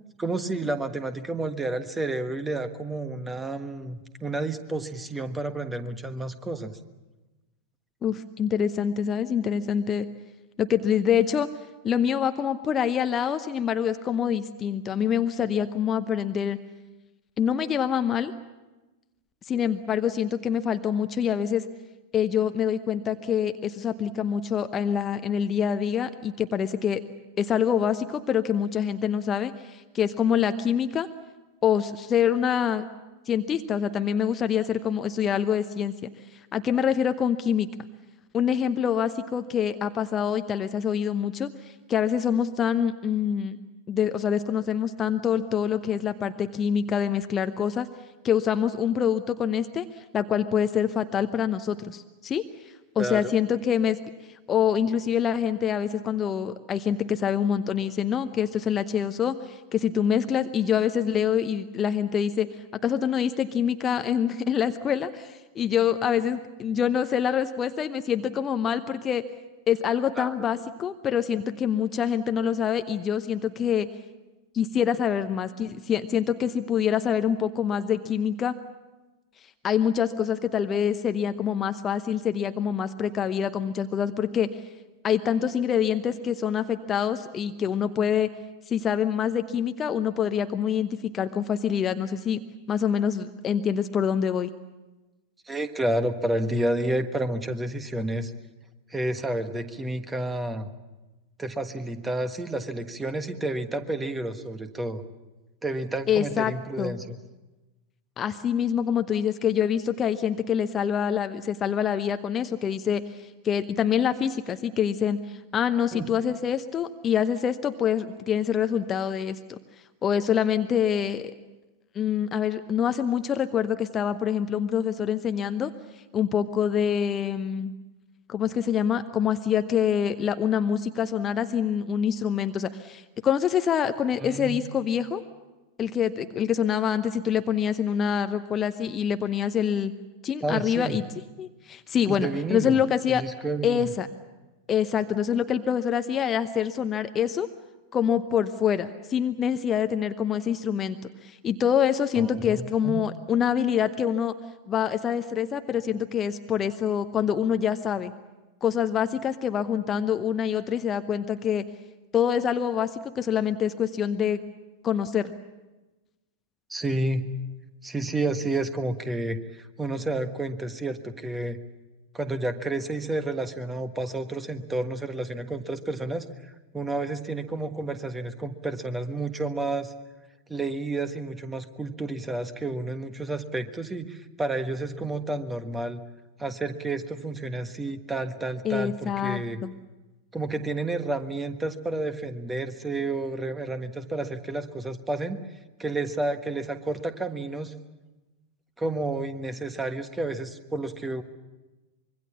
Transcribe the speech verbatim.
Es como si la matemática moldeara el cerebro y le da como una, mm, una disposición para aprender muchas más cosas. Uf, interesante, ¿sabes? Interesante lo que tú dices. De hecho, lo mío va como por ahí al lado, sin embargo, es como distinto. A mí me gustaría como aprender, no me llevaba mal, sin embargo, siento que me faltó mucho y a veces eh, yo me doy cuenta que eso se aplica mucho en la, en el día a día y que parece que es algo básico, pero que mucha gente no sabe, que es como la química o ser una cientista. O sea, también me gustaría hacer como estudiar algo de ciencia. ¿A qué me refiero con química? Un ejemplo básico que ha pasado y tal vez has oído mucho, que a veces somos tan, mm, de- o sea, desconocemos tanto todo lo que es la parte química de mezclar cosas, que usamos un producto con este, la cual puede ser fatal para nosotros, ¿sí? O sea, Claro. siento que mezc- o inclusive la gente a veces cuando hay gente que sabe un montón y dice, no, que esto es el hache dos o, que si tú mezclas, y yo a veces leo y la gente dice, ¿acaso tú no diste química en, en la escuela? Y yo a veces, yo no sé la respuesta y me siento como mal porque es algo tan básico, pero siento que mucha gente no lo sabe y yo siento que quisiera saber más. Qui- si- Siento que si pudiera saber un poco más de química, hay muchas cosas que tal vez sería como más fácil, sería como más precavida con muchas cosas porque hay tantos ingredientes que son afectados y que uno puede, si sabe más de química, uno podría como identificar con facilidad. No sé si más o menos entiendes por dónde voy. Sí, claro, para el día a día y para muchas decisiones, eh, saber de química te facilita, sí, las elecciones y te evita peligros, sobre todo. Te evita cometer Exacto. imprudencias. Así mismo como tú dices que yo he visto que hay gente que le salva la, se salva la vida con eso, que dice que, y también la física, sí, que dicen, ah, no, si tú haces esto y haces esto, pues tienes el resultado de esto. O es solamente, mm, a ver, no hace mucho recuerdo que estaba, por ejemplo, un profesor enseñando un poco de, mm, ¿cómo es que se llama? Cómo hacía que la, una música sonara sin un instrumento. O sea, ¿conoces esa, con e- ese Mm, disco viejo? El que, el que sonaba antes y tú le ponías en una rocola así y le ponías el chin Ah, arriba y sí, chi. Sí, el bueno, de entonces vinilo, lo que el hacía, disco de vinilo. esa, exacto, entonces lo que el profesor hacía era hacer sonar eso como por fuera, sin necesidad de tener como ese instrumento. Y todo eso siento que es Oh, como una habilidad que uno va, esa destreza, pero siento que es por eso cuando uno ya sabe cosas básicas que va juntando una y otra y se da cuenta que todo es algo básico que solamente es cuestión de conocer. sí, sí, sí, así es como que uno se da cuenta, es cierto, que cuando ya crece y se relaciona o pasa a otros entornos, se relaciona con otras personas, uno a veces tiene como conversaciones con personas mucho más leídas y mucho más culturizadas que uno en muchos aspectos y para ellos es como tan normal hacer que esto funcione así, tal, tal, tal, porque Exacto. como que tienen herramientas para defenderse o re- herramientas para hacer que las cosas pasen, que les, a- que les acorta caminos como innecesarios que a veces por los que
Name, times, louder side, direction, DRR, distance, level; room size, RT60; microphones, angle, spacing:
voice 1, 0.2-6.8 19.5-19.7 53.0-53.3 70.2-70.5 95.5-98.3 98.9-100.7 101.4-105.0 105.6-107.2 115.9-116.1 134.2-134.6 140.4-141.0 142.1-142.8 143.1-143.8 152.1-153.0 166.7-167.3 167.8-171.6 172.1-176.2 176.7-179.9 180.5-186.0 186.4-189.6 190.3-195.4 195.8-197.8 198.8-201.2, right 2 dB, 10° right, 9 dB, 1.5 m, -30 dB
voice 2, 8.0-10.1 10.6-11.5 11.8-16.6 17.4-18.3 19.5-21.6 22.1-27.0 27.4-31.1 31.6-32.9 33.3-35.9 36.3-37.7 38.3-43.6 43.9-47.9 48.2-52.4 53.0-54.0 54.5-62.5 62.8-69.2 69.7-73.9 74.5-78.5 79.6-84.6 85.0-88.3 88.7-92.4 92.7-94.5 106.1-106.5 106.8-107.0 108.2-119.6 120.0-121.3 121.9-125.7 126.1-127.7 128.3-135.2 135.8-139.9 140.2-141.1 141.4-143.2 143.6-144.1 144.7-147.5 147.9-154.3 154.7-158.1 158.6-161.6 162.1-164.4 164.8-165.3 188.6-189.7, left 8 dB, 25° left, 9 dB, 0.9 m, -25 dB
25.5 x 23.0 x 7.2 m, 1.1 s
figure-of-eight pair, 90°, 0 cm